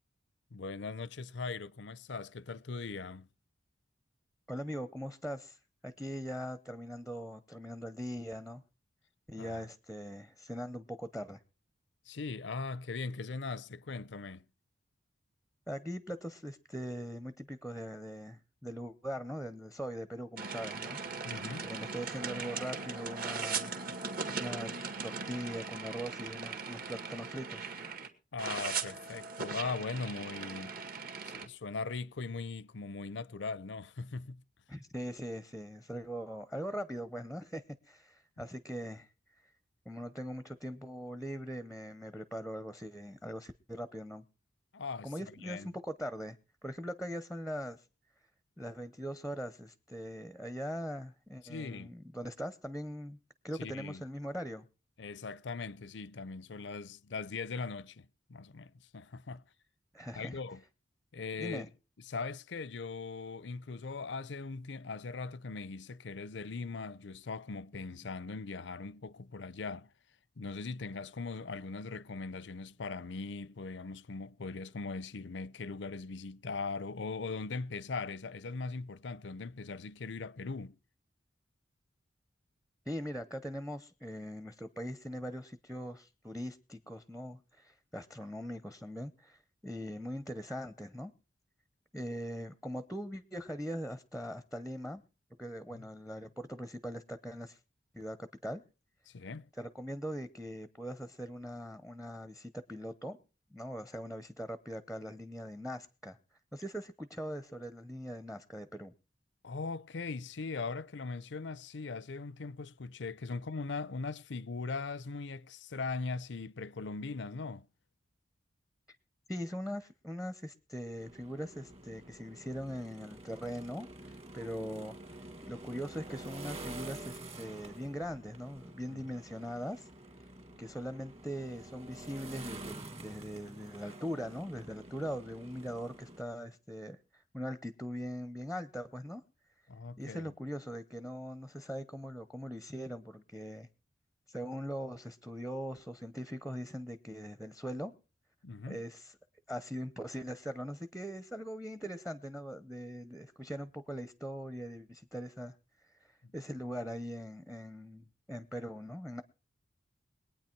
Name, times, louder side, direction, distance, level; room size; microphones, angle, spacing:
voice 1, 0.5-3.3 9.3-9.6 12.1-14.4 21.2-21.7 28.3-30.8 31.2-34.4 44.7-45.7 51.4-52.0 53.6-54.0 55.0-59.4 60.1-60.6 61.1-61.7 62.1-69.9 70.4-80.8 99.1-99.5 109.4-117.7 128.9-129.0 139.7-140.3 148.4-148.8 156.2-156.3, left 4 dB, 70° left, 0.6 m, -40 dB
voice 2, 4.5-5.6 5.8-8.6 9.3-11.4 15.7-21.0 21.6-23.7 24.3-24.7 25.0-27.7 34.7-39.1 39.9-44.2 45.0-46.4 46.6-47.8 48.6-53.2 53.4-54.7 59.9-60.4 61.4-61.7 82.9-91.1 91.9-95.0 95.4-97.6 97.9-98.6 99.6-103.2 103.5-106.2 106.5-108.9 119.3-125.0 125.4-129.9 130.6-139.2 140.0-143.7 144.3-147.9 148.7-149.1 149.5-155.6 156.3-159.2, equal, ahead, 0.7 m, -41 dB
sound 1, 20.4-28.1 28.4-31.5, right 5 dB, 50° right, 1.9 m, -39 dB
sound 2, 121.0-136.2, right 2 dB, 35° right, 1.9 m, -48 dB
22.0 x 9.1 x 4.5 m
head